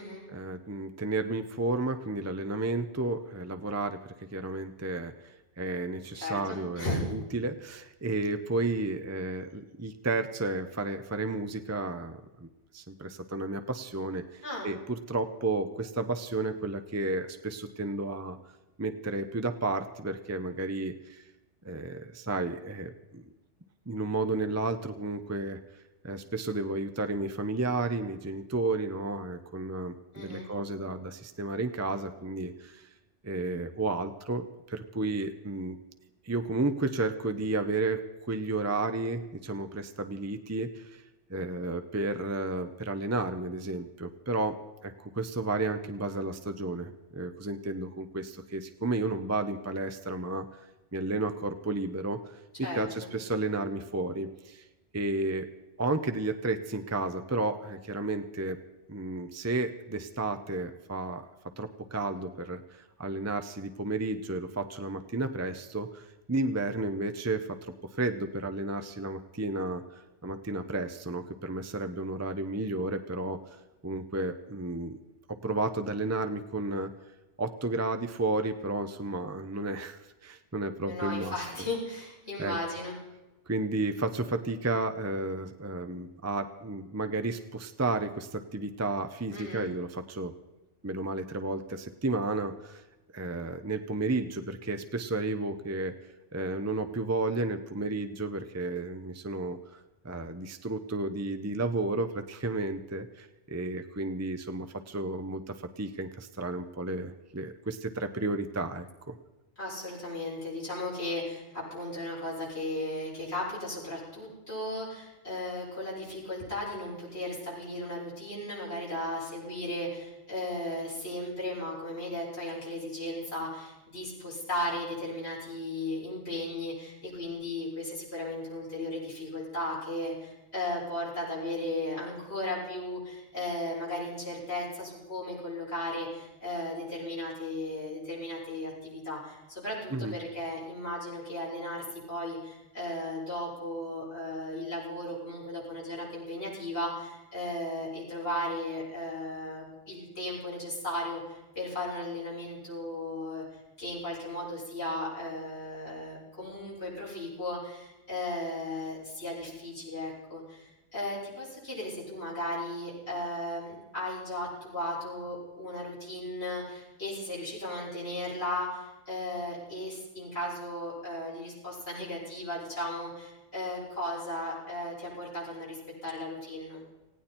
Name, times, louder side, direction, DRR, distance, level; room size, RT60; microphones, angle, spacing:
voice 1, 0.3-18.4 18.8-21.2 21.6-23.2 23.9-25.6 26.0-32.9 33.2-35.8 36.2-41.0 41.3-50.5 50.9-54.6 54.9-55.5 55.8-58.6 58.9-61.3 61.6-73.4 73.8-75.0 75.3-76.9 77.4-81.7 82.4-82.6 83.5-90.3 90.8-92.8 93.1-95.9 96.3-109.2 139.9-140.1, right 2 dB, 15° right, 8 dB, 0.8 m, -32 dB
voice 2, 6.1-7.1 14.4-14.7 30.1-30.5 52.6-53.1 80.8-82.9 89.3-89.7 109.6-175.8 176.0-176.8, left 1 dB, 60° left, -8 dB, 7.6 m, -36 dB
18.5 x 17.0 x 4.4 m, 1.0 s
omnidirectional pair, 1.2 m